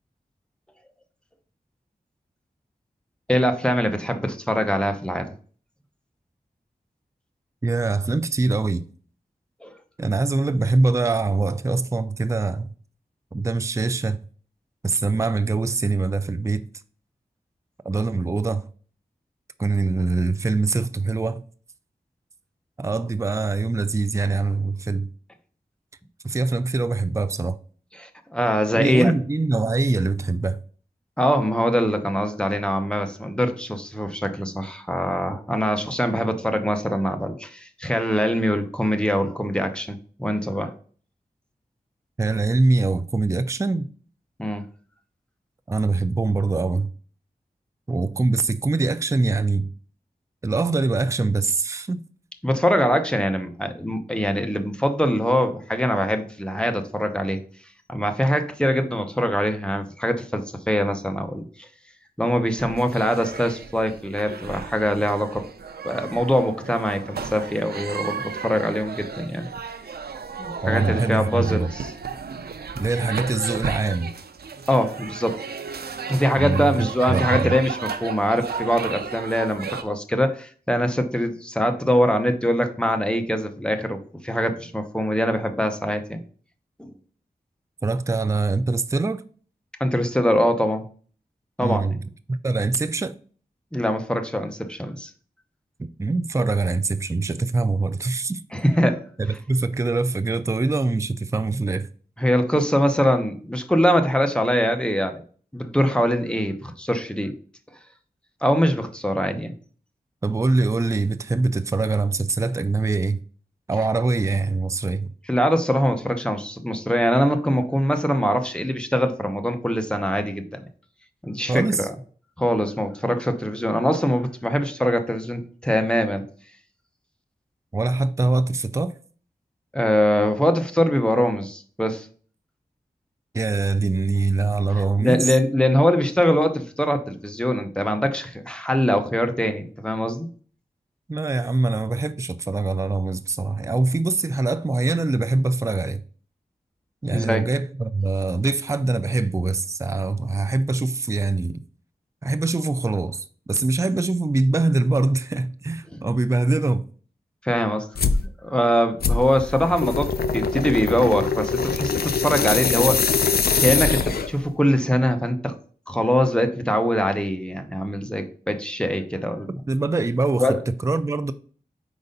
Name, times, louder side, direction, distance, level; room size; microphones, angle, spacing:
voice 1, 3.3-5.3 9.6-9.7 28.0-29.1 31.2-40.7 44.4-44.6 52.4-57.4 57.9-61.5 62.2-65.4 65.8-69.5 70.4-71.9 74.7-75.4 76.1-86.2 86.8-86.9 89.8-90.8 91.6-92.0 93.7-95.1 98.5-99.0 102.2-105.2 105.5-107.3 108.4-109.5 115.3-120.6 121.2-121.9 122.4-126.2 129.7-132.1 135.0-140.3 147.1-147.4 157.4-157.9 158.4-163.0 163.6-165.5 165.9-169.5 170.4-170.6, equal, 5° left, 0.8 m, -23 dB
voice 2, 7.6-8.8 10.0-12.7 13.3-14.2 14.8-16.6 17.8-18.6 19.6-21.4 22.8-25.1 26.2-27.6 28.7-30.6 42.2-43.9 45.7-46.9 47.9-49.7 50.4-52.0 70.6-71.7 72.8-74.1 76.4-77.6 87.8-89.2 91.6-92.0 92.3-93.2 96.0-98.4 99.5-101.9 110.2-113.2 113.7-115.1 121.5-121.9 127.7-128.9 133.3-135.4 141.1-146.0 147.0-151.6 152.2-156.8 169.7-170.6 170.8-171.3, right 3 dB, 20° right, 0.4 m, -23 dB
sound 1, 62.6-79.8, right 6 dB, 75° right, 0.6 m, -34 dB
sound 2, 158.0-158.3 159.0-164.4, left 5 dB, 75° left, 0.5 m, -22 dB
4.8 x 4.1 x 5.3 m
wide cardioid pair, 65°, 16 cm